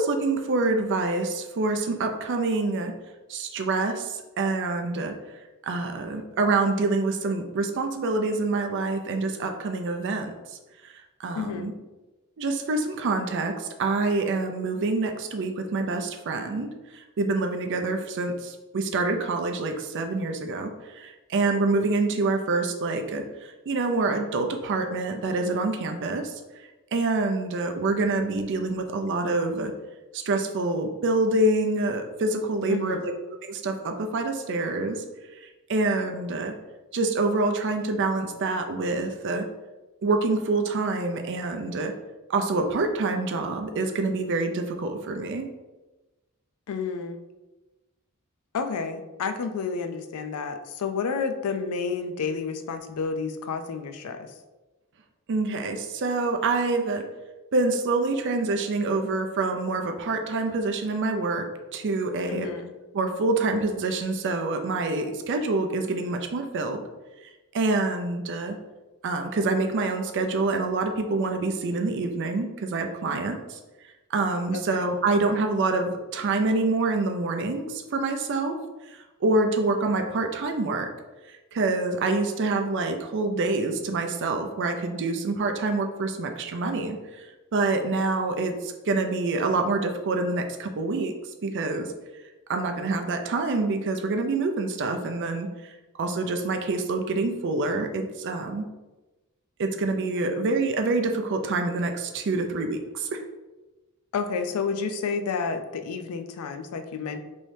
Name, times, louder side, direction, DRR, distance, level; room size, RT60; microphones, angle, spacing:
voice 1, 0.0-2.9 3.3-5.1 5.6-10.3 10.8-11.7 12.4-26.4 26.9-29.7 30.1-33.1 33.4-35.0 35.4-36.5 36.9-39.5 40.0-41.9 42.3-45.5 55.3-57.1 57.5-61.5 61.7-62.5 62.9-66.8 67.5-68.6 69.0-73.6 74.1-78.6 78.9-80.9 81.3-91.1 91.4-91.9 92.5-98.7 99.6-103.2, right 3 dB, 55° right, 5 dB, 0.4 m, -26 dB
voice 2, 11.3-11.7 32.7-33.1 46.7-47.2 48.5-54.3 62.3-62.7 74.5-74.6 100.2-100.5 104.1-107.2, left 5 dB, 75° left, 8 dB, 0.4 m, -30 dB
3.1 x 2.6 x 3.2 m, 1.1 s
head